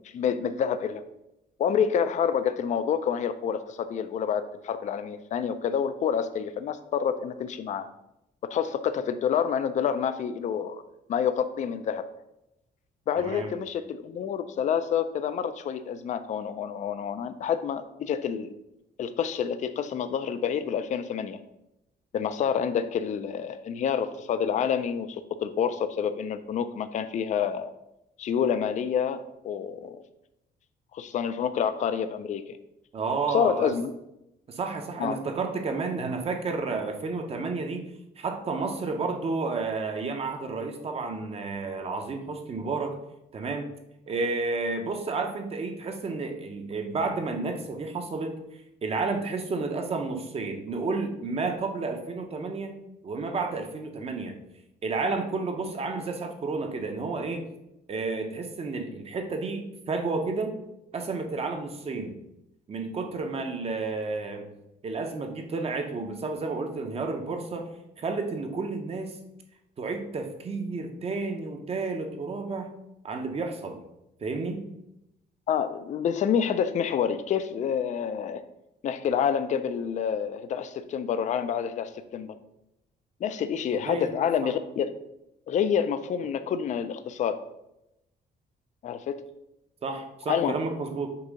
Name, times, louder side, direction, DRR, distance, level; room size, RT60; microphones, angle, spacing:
voice 1, 0.1-1.0 1.6-7.9 8.5-10.8 11.1-12.0 13.1-18.5 19.0-21.4 22.1-27.7 28.2-30.0 30.9-32.6 33.3-33.9 35.0-35.2 75.5-78.4 78.8-82.3 83.2-84.9 85.5-87.4 88.8-89.2 90.3-90.5, left 7 dB, 40° left, 11 dB, 0.4 m, -28 dB
voice 2, 13.2-13.5 32.9-33.7 34.5-37.9 38.2-43.0 43.3-43.7 44.1-48.4 48.8-52.7 53.0-54.3 54.8-57.5 57.9-60.6 60.9-62.2 62.7-64.5 64.8-67.7 68.0-69.2 69.8-72.7 73.0-73.8 74.2-74.6 83.7-84.1 84.4-84.5 89.8-91.1, right 3 dB, 35° right, 5 dB, 0.7 m, -31 dB
6.8 x 2.7 x 5.1 m, 0.86 s
cardioid pair, 160°, 18 cm